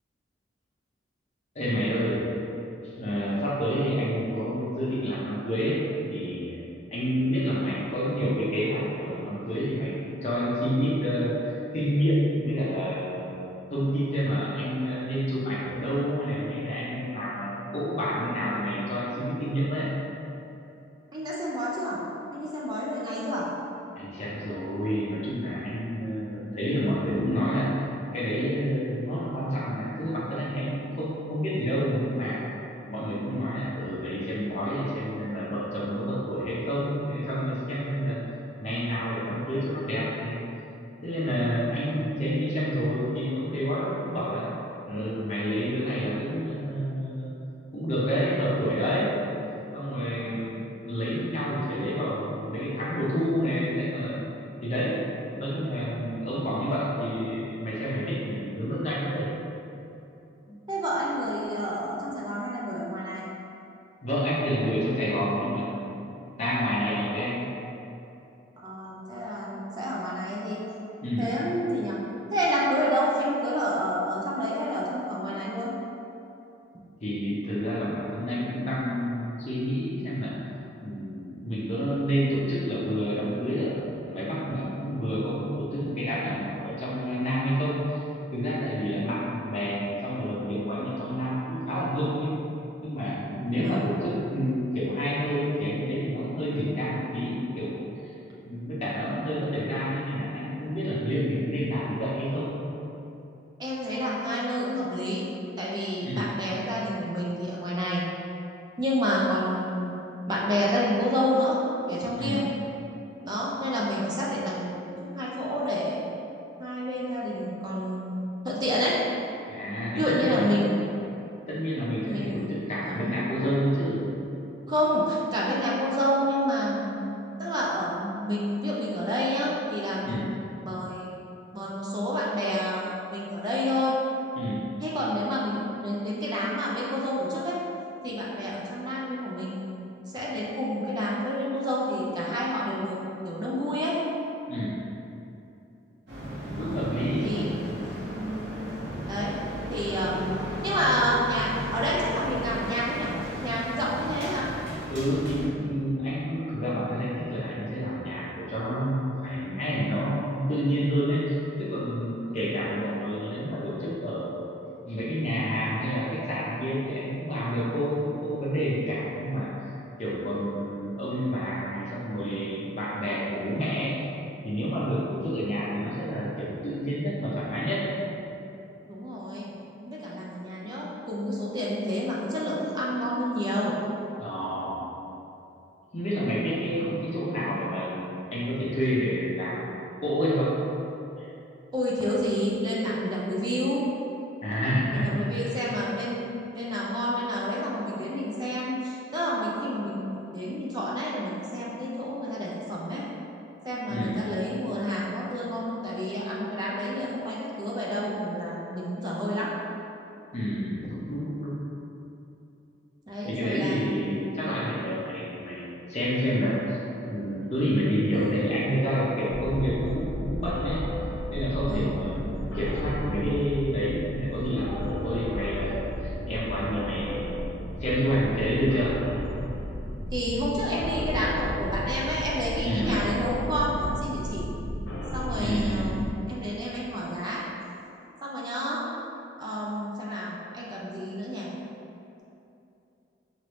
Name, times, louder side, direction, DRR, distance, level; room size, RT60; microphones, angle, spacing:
voice 1, 1.5-2.2 2.9-5.8 6.1-6.6 6.9-20.0 24.0-27.7 28.1-32.4 32.9-38.2 38.6-40.5 41.0-44.5 44.8-47.3 47.7-49.2 49.7-54.3 54.6-55.0 55.3-59.4 64.0-67.4 71.0-71.3 77.0-80.4 80.8-88.1 88.3-92.4 92.8-97.8 98.0-98.1 98.4-102.7 106.0-106.3 112.2-112.4 119.5-120.5 121.5-124.1 130.0-130.3 134.4-134.6 144.5-144.8 146.6-147.5 154.9-164.3 164.9-169.7 170.0-174.0 174.4-178.0 183.6-183.8 184.2-184.8 185.9-190.6 191.2-191.3 194.4-195.4 203.9-204.2 210.3-211.6 213.2-220.9 221.3-228.9 232.6-232.9 235.4-236.0, equal, 40° left, -6 dB, 0.6 m, -29 dB
voice 2, 21.1-22.0 22.3-23.5 50.2-50.5 60.7-63.3 68.6-70.6 71.2-72.0 72.3-75.7 93.5-94.0 103.6-105.2 105.6-108.0 108.8-109.9 110.3-111.6 111.9-112.4 113.2-116.1 116.6-119.0 120.0-120.7 122.1-122.5 122.9-123.2 124.7-127.0 127.4-130.3 130.6-131.1 131.5-133.9 134.8-137.6 138.0-139.9 140.1-143.0 143.2-144.0 146.6-146.8 147.2-147.5 148.1-148.4 149.0-149.3 149.7-153.1 153.4-154.5 162.3-162.7 178.9-179.5 179.8-183.8 186.7-187.0 191.7-193.8 194.9-203.0 203.6-209.5 213.1-214.2 218.1-218.5 221.7-222.0 230.1-234.5 235.1-237.4 238.2-238.8 239.4-241.5, equal, 25° right, -5 dB, 0.4 m, -29 dB
sound 1, 146.1-155.5, equal, 85° right, 0.9 m, -35 dB
sound 2, 219.3-236.1, left 1 dB, 90° left, 0.5 m, -33 dB
3.1 x 2.5 x 3.0 m, 2.8 s
head